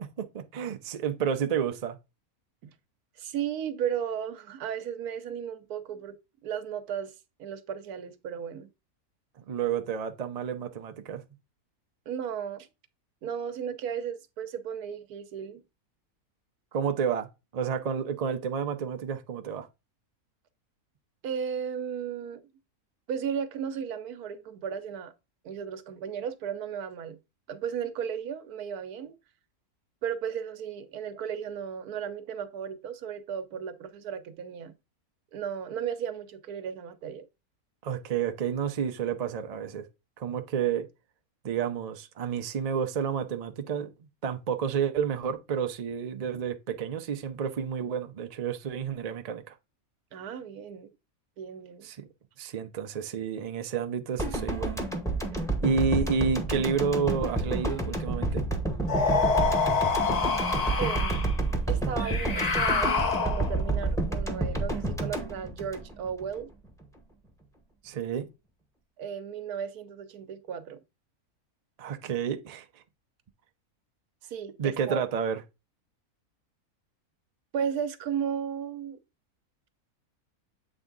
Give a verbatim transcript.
Sí, pero sí te gusta. Sí, pero a veces me desanimo un poco por las notas en los parciales, pero bueno. Luego te va tan mal en matemáticas. No, no, sino que a veces pues se pone difícil. ¿Cómo te va? O sea, con, con el tema de matemáticas, ¿cómo te va? Em, pues yo diría que no soy la mejor en comparación a mis otros compañeros, pero no me va mal. Pues en el colegio me iba bien, pero pues eso sí, en el colegio no, no era mi tema favorito, sobre todo por la profesora que tenía. No, no me hacía mucho querer esa materia. Ok, ok, no, sí, suele pasar a veces. Como que, digamos, a mí sí me gusta la matemática, tampoco soy el mejor, pero sí, desde pequeño sí siempre fui muy bueno. De hecho, yo estudié ingeniería mecánica. Ah, bien, bien, bien. Sí, sí, entonces sí, en ese ámbito sí soy bueno. ¿Y, y qué libro has leído últimamente? Em, estaba, ahí- estaba intentando terminar uno de, no sé si conoces a George Orwell, Sí, en mil novecientos ochenta y cuatro. ok. Sí, ¿De qué está. trata? A ver. Pues es como,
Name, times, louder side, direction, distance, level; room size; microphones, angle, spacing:
voice 1, 0.2-2.0 9.5-11.2 16.7-17.3 17.5-19.7 37.8-39.9 40.2-40.9 41.4-43.9 44.2-49.5 51.8-52.0 52.4-54.9 55.6-58.4 67.8-68.3 71.8-72.7 74.6-75.4, right 7 dB, 65° right, 0.4 m, -30 dB
voice 2, 3.2-6.2 6.4-8.7 12.1-12.7 13.2-15.6 21.2-22.4 23.1-25.1 25.4-27.2 27.5-29.2 30.0-34.7 35.3-37.2 50.1-50.9 51.4-51.9 60.8-61.3 61.7-66.5 69.0-70.8 74.2-75.1 77.5-79.0, right 8 dB, 85° right, 1.3 m, -35 dB
sound 1, 54.2-66.4 66.6-66.8, right 2 dB, 5° left, 0.7 m, -30 dB
sound 2, 58.9-61.3 62.0-63.7, left 5 dB, 40° left, 0.6 m, -26 dB
7.7 x 3.5 x 3.8 m
omnidirectional pair, 1.6 m